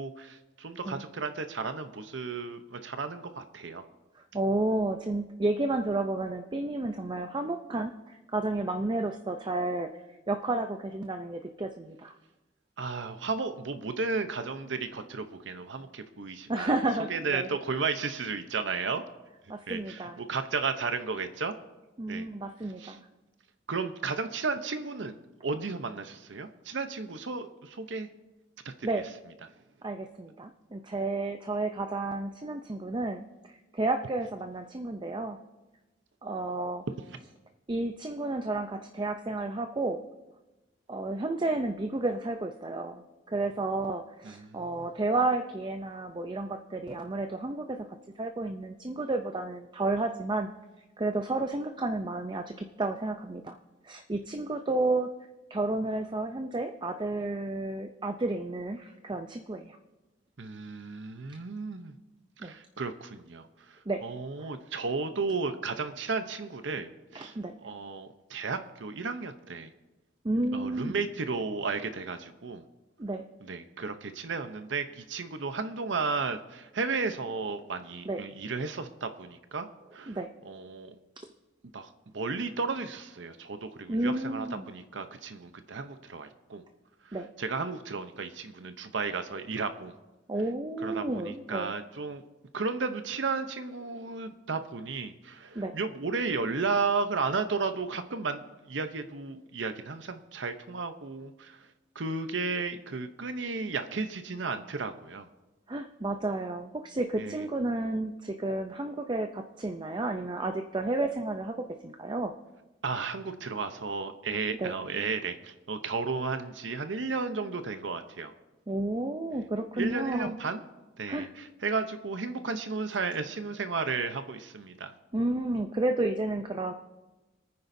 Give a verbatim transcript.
좀 더 네. 가족들한테 잘하는 모습, 잘하는 것 같아요. 오, 진, 얘기만 들어보면은 삐님은 정말 화목한 가정의 막내로서 잘 역할하고 계신다는 게 느껴집니다. 아, 화목, 뭐, 모든 가정들이 겉으로 보기에는 화목해 보이지만, 속에는 또 네, 골마 있을 수도 있잖아요. 네, 맞습니다. 뭐, 각자가 다른 거겠죠? 네. 음, 맞습니다. 그럼 가장 친한 친구는 어디서 만나셨어요? 친한 친구 소, 소개 네, 부탁드리겠습니다. 알겠습니다. 제, 저의 가장 친한 친구는 대학교에서 만난 친구인데요. 어, 이 친구는 저랑 같이 대학 생활을 하고, 어, 현재는 미국에서 살고 있어요. 그래서, 음, 어, 대화할 기회나 뭐 이런 것들이 아무래도 한국에서 같이 살고 있는 친구들보다는 덜 하지만, 그래도 서로 생각하는 마음이 아주 깊다고 생각합니다. 이 친구도 결혼을 해서 현재 아들, 아들이 있는 그런 친구예요. 음, 네, 그렇군요. 네, 어, 저도 가장 친한 친구를, 네. 어, 대학교 일 학년 때, 어, 음, 룸메이트로 알게 돼가지고, 네, 네, 그렇게 친해졌는데, 이 친구도 한동안 해외에서 많이 네, 일을 했었다 보니까, 네. 어, 막 멀리 떨어져 있었어요. 저도 그리고 유학생활 하다 음, 보니까 그 친구는 그때 한국 들어가 있고, 네. 제가 한국 들어오니까 이 친구는 두바이 가서 일하고, 그러다 오, 네, 보니까 좀, 그런데도 친한 친구다 보니, 네. 몇 오래 연락을 안 하더라도 가끔 만, 이야기해도 이야기는 항상 잘 통하고, 그게 그 끈이 약해지지는 않더라고요. 맞아요. 혹시 그 예. 친구는 지금 한국에 같이 있나요? 아니면 아직도 해외 생활을 하고 계신가요? 아, 한국 들어와서 애, 네. 어, 애래. 어, 결혼한 지 한 일 년 정도 된 것 같아요. 오, 일 년, 일 년 그렇군요. 반? 네. 해가지고 행복한 신혼살, 신혼생활을 하고 있습니다. 음, 그래도 이제는 그렇게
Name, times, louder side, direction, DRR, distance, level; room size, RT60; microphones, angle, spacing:
voice 1, 0.0-3.8 12.8-16.8 17.1-19.0 19.7-21.5 22.1-22.3 22.8-23.0 23.7-25.2 25.4-28.1 28.6-28.9 44.2-44.7 60.4-61.9 62.4-67.4 67.6-69.7 70.5-72.6 73.4-79.7 79.9-80.2 80.4-80.9 81.7-86.6 87.1-89.9 90.8-92.2 92.5-98.4 98.7-101.6 101.9-105.3 107.2-107.4 112.8-118.3 119.8-120.6 121.0-125.0, right 4 dB, 70° right, 9 dB, 0.8 m, -33 dB
voice 2, 4.2-9.9 10.3-12.1 16.5-17.5 19.5-20.2 22.0-23.0 28.8-29.0 29.8-35.4 36.2-36.8 37.7-40.0 40.9-47.9 48.2-50.5 51.0-53.6 53.8-55.1 55.5-59.8 62.4-62.5 63.9-64.0 64.4-64.5 67.1-67.5 70.2-71.0 73.0-73.3 78.0-78.2 80.1-80.3 83.9-84.7 87.1-87.3 90.3-91.7 95.6-95.7 105.7-112.3 114.6-114.8 118.7-120.3 121.1-121.3 125.1-126.7, right 2 dB, 25° right, 5 dB, 0.5 m, -31 dB
27.0 x 9.5 x 2.7 m, 1.1 s
head